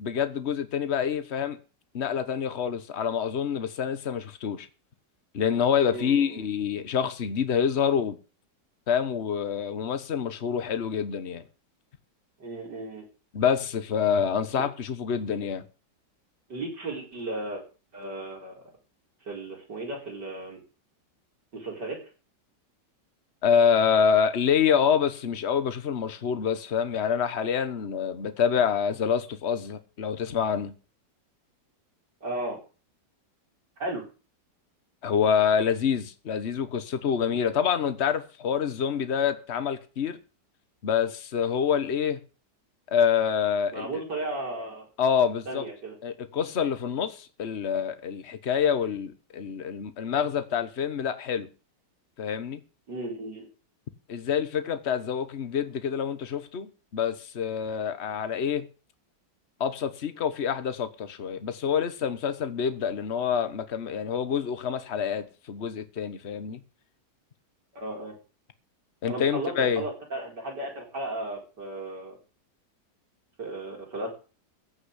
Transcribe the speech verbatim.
بجد الجزء التاني بقى ايه فاهم، نقله تانية خالص على ما اظن، بس انا لسه ما شفتوش. لان هو يبقى مم. فيه شخص جديد هيظهر و- فاهم، وممثل مشهور وحلو جدا يعني. مم. بس فانصحك تشوفه جدا يعني. ليك في ال آه، في ال- اسمه ايه ده، في المسلسلات؟ آه ليا اه بس مش قوي بشوف المشهور بس فاهم يعني. انا حاليا بتابع ذا لاست اوف اس، لو تسمع عنه. اه، حلو. هو لذيذ لذيذ وقصته جميلة طبعا، وانت عارف حوار الزومبي ده اتعمل كتير، بس هو الايه اه ال- معمول بطريقه آه، تانية بالظبط. كده. القصة اللي في النص ال- الحكاية والمغزى بتاع الفيلم لا حلو، فاهمني. مم. ازاي الفكرة بتاعت ذا ووكينج ديد كده لو انت شفته، بس آه على ايه ابسط سيكا وفي احداث اكتر شويه. بس هو لسه المسلسل بيبدأ، لان هو ما كم... يعني هو جزء خمس حلقات في الجزء الثاني، فاهمني. اه اه، انا انت ايه متابع بخلص ايه؟ بخلص لحد اخر حلقه في في في الأسف.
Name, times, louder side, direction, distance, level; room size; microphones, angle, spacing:
voice 1, 0.0-1.6 1.9-4.7 5.3-8.2 8.9-11.4 13.3-15.6 23.4-30.7 35.0-40.2 40.8-42.2 42.9-43.9 45.0-45.6 46.0-51.5 52.2-52.6 54.1-58.7 59.6-66.6 69.0-69.8, left 7 dB, 40° left, 1.3 m, -26 dB
voice 2, 5.9-6.4 12.4-13.1 14.5-14.6 16.5-17.6 17.9-18.5 19.2-20.6 21.5-22.0 32.2-32.6 33.8-34.0 43.7-44.9 45.5-46.0 52.9-53.5 67.7-68.2 69.1-72.2 73.4-74.1, right 2 dB, 70° right, 5.3 m, -35 dB
15.5 x 6.2 x 8.1 m
omnidirectional pair, 1.9 m